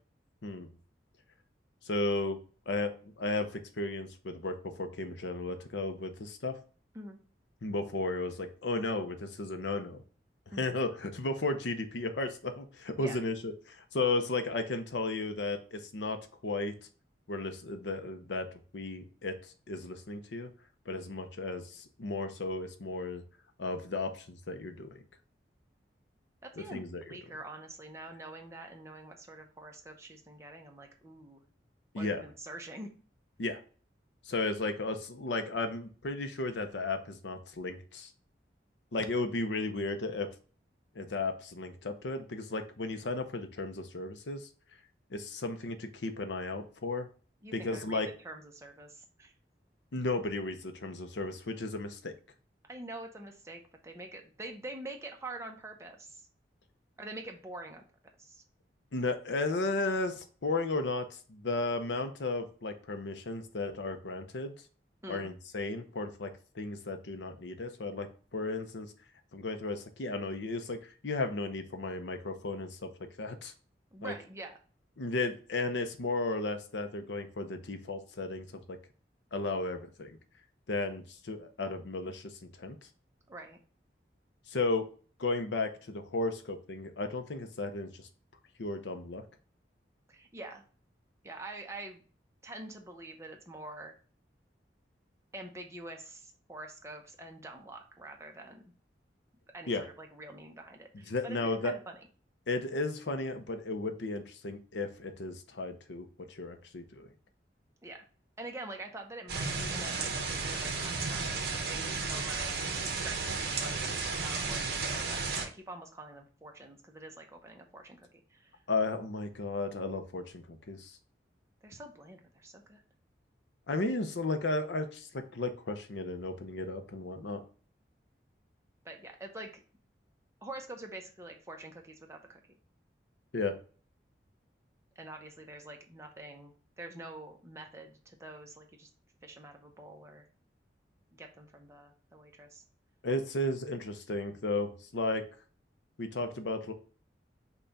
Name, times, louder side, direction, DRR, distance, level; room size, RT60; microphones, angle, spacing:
voice 1, 1.8-2.4 2.7-6.6 7.6-10.0 10.6-16.7 17.3-18.5 18.7-19.4 19.7-20.5 20.9-23.2 23.6-25.0 26.6-27.0 31.9-32.2 33.4-33.6 34.3-38.1 38.9-40.3 41.0-44.4 45.1-47.1 47.5-48.1 49.9-52.2 58.9-64.5 65.1-68.9 69.3-72.9 73.2-73.5 74.0-74.1 75.0-78.8 79.3-80.2 80.7-82.3 82.6-82.8 84.5-84.9 85.2-88.0 88.6-89.2 99.7-99.9 101.1-101.7 102.5-107.1 118.7-121.0 123.7-127.4 133.3-133.6 143.0-145.2 146.0-146.7, left 2 dB, 85° left, 7 dB, 0.7 m, -34 dB
voice 2, 26.4-26.8 27.1-31.4 32.0-32.9 47.4-49.3 52.6-56.3 57.0-57.8 58.2-58.4 65.0-65.3 73.9-74.5 83.3-83.6 90.1-90.6 91.2-92.0 92.4-93.9 95.3-98.6 99.5-99.7 100.0-102.0 107.8-108.0 108.4-113.8 114.2-118.5 121.6-122.8 128.8-129.6 130.4-132.4 135.0-138.9 139.2-140.3 141.2-142.6, right 2 dB, 15° right, 3 dB, 0.7 m, -46 dB
sound 1, 109.3-115.5, right 4 dB, 60° right, 0.8 m, -33 dB
5.5 x 2.4 x 4.0 m, 0.39 s
head